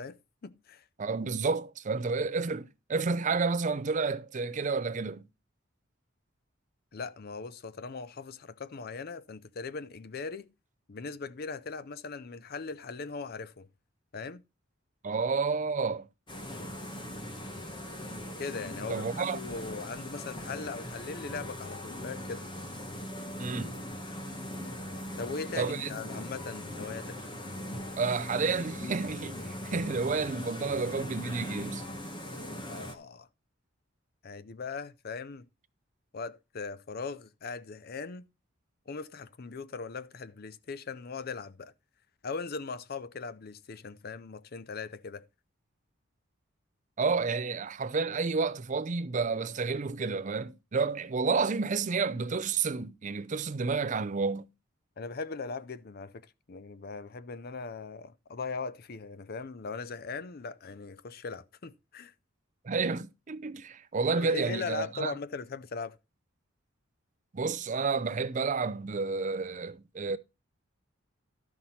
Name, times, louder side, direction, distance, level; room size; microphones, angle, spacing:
voice 1, 0.0-0.8 6.9-10.5 10.9-13.7 14.1-14.4 18.4-22.5 25.2-27.2 32.7-33.3 34.2-35.5 36.1-38.3 38.9-41.7 42.2-45.3 55.0-62.1 64.2-66.0, left 4 dB, 50° left, 0.5 m, -39 dB
voice 2, 1.0-5.2 15.0-16.1 18.9-19.4 23.4-23.7 25.6-25.9 27.7-31.8 47.0-54.5 62.6-65.1 67.3-70.2, right 4 dB, 40° right, 0.5 m, -30 dB
sound 1, 16.3-32.9, left 1 dB, 25° left, 1.0 m, -40 dB
12.0 x 5.9 x 4.2 m
head